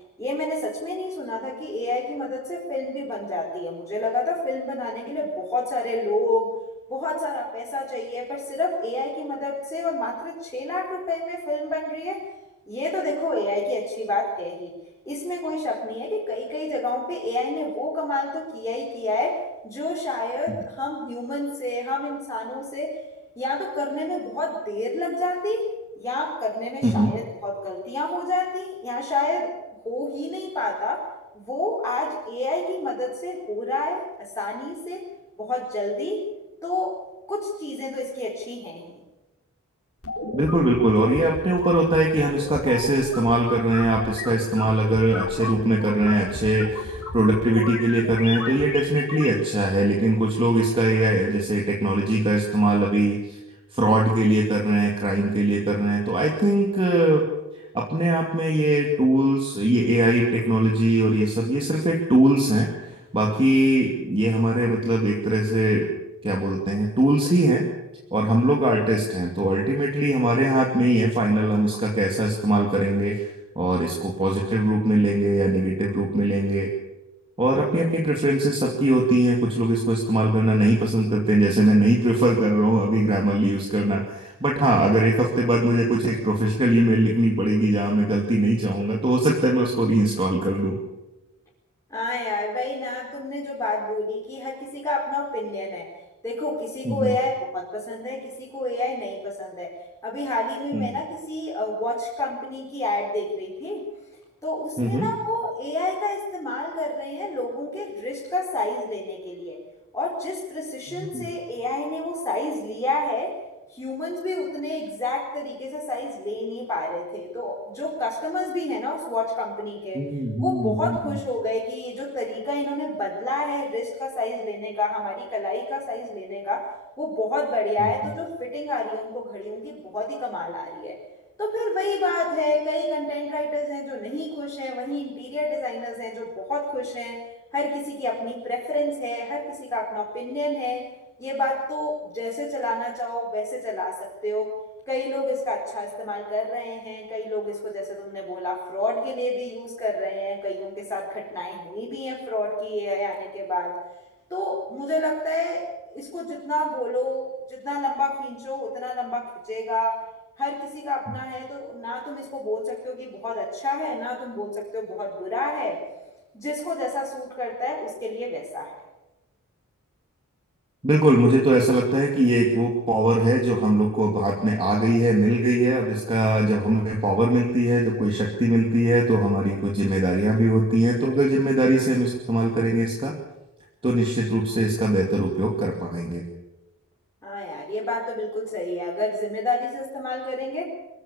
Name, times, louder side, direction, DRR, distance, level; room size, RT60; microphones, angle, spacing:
voice 1, 0.2-6.5 6.9-12.2 12.7-14.7 15.1-23.0 23.4-25.7 26.0-29.5 29.8-31.1 31.4-35.0 35.4-36.2 36.6-37.0 37.3-38.9 91.9-95.9 96.2-99.7 100.0-103.8 104.4-109.6 109.9-113.3 113.7-120.0 120.4-126.7 127.0-131.0 131.4-137.2 137.5-140.9 141.2-144.5 144.9-153.8 154.3-155.6 155.9-160.0 160.4-165.8 166.3-168.7 187.2-190.6, left 2 dB, 15° left, -4 dB, 4.5 m, -28 dB
voice 2, 26.8-27.1 40.3-53.4 53.7-57.3 57.7-65.9 66.2-67.7 68.1-73.3 73.6-76.7 77.4-90.8 96.8-97.1 100.7-100.9 104.8-105.1 110.9-111.3 119.9-121.2 170.8-183.1 183.8-186.2, right 1 dB, 25° right, 0 dB, 2.5 m, -21 dB
sound 1, 40.0-49.3, left 3 dB, 70° left, 4.2 m, -33 dB
24.0 x 15.5 x 8.6 m, 1.0 s
head